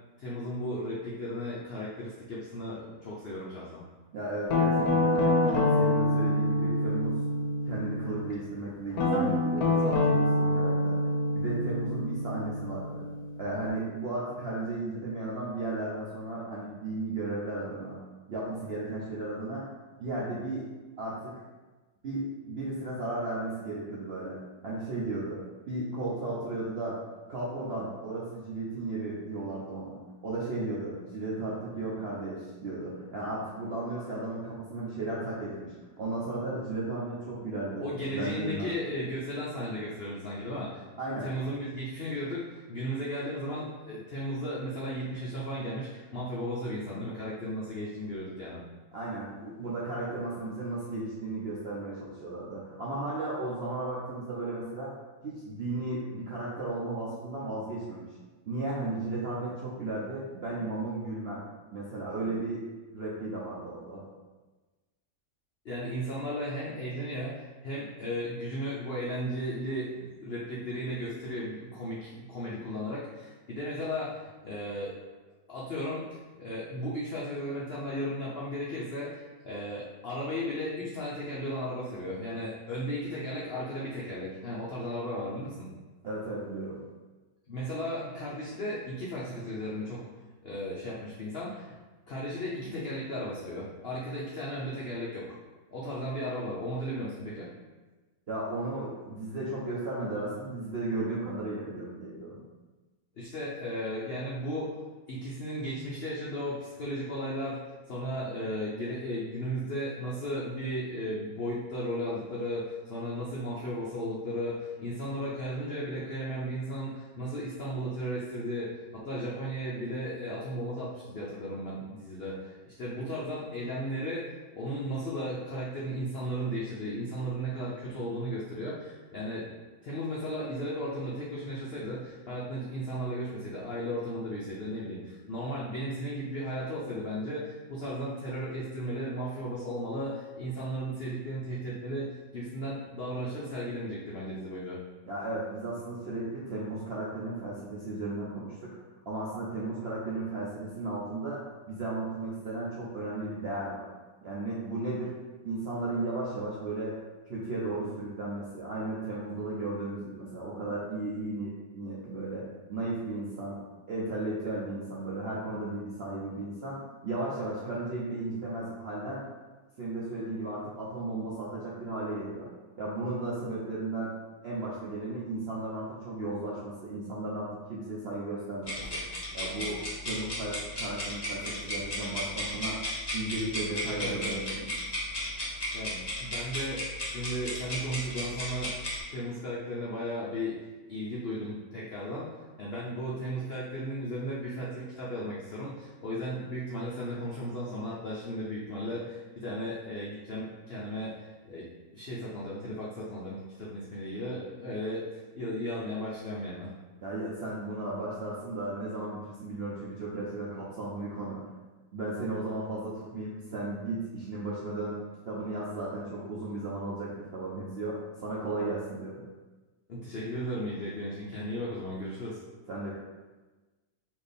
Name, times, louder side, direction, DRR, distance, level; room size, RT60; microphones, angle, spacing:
voice 1, 0.2-3.8 37.8-40.8 41.2-48.6 65.6-74.9 75.5-85.7 87.5-90.1 90.4-91.7 92.1-95.2 95.7-97.5 103.2-104.8 105.1-129.5 129.8-144.8 184.0-184.4 185.7-188.8 189.1-190.6 190.9-192.3 192.6-201.6 201.9-206.7 219.9-222.4, equal, 90° left, -6 dB, 0.5 m, -35 dB
voice 2, 4.1-11.0 11.3-13.0 13.4-18.0 18.3-19.7 20.0-20.7 21.0-21.4 22.0-27.0 27.3-38.7 41.0-41.3 48.9-54.9 55.2-58.1 58.5-61.4 61.7-62.7 62.9-64.0 86.0-86.8 98.3-102.4 145.1-148.7 149.1-153.9 154.2-155.1 155.4-156.9 157.3-162.4 162.7-163.6 163.9-169.2 169.8-172.5 172.8-174.2 174.4-179.0 179.3-182.8 183.1-184.7 207.0-211.4 211.9-215.0 215.2-219.2 222.7-222.9, right 2 dB, 70° right, -6 dB, 0.6 m, -35 dB
Guitar, 4.5-8.3 8.9-13.7, left 1 dB, 65° left, 1.0 m, -26 dB
sound 1, 178.6-189.0, left 1 dB, 20° left, 0.8 m, -34 dB
4.3 x 2.9 x 3.4 m, 1.2 s
omnidirectional pair, 1.9 m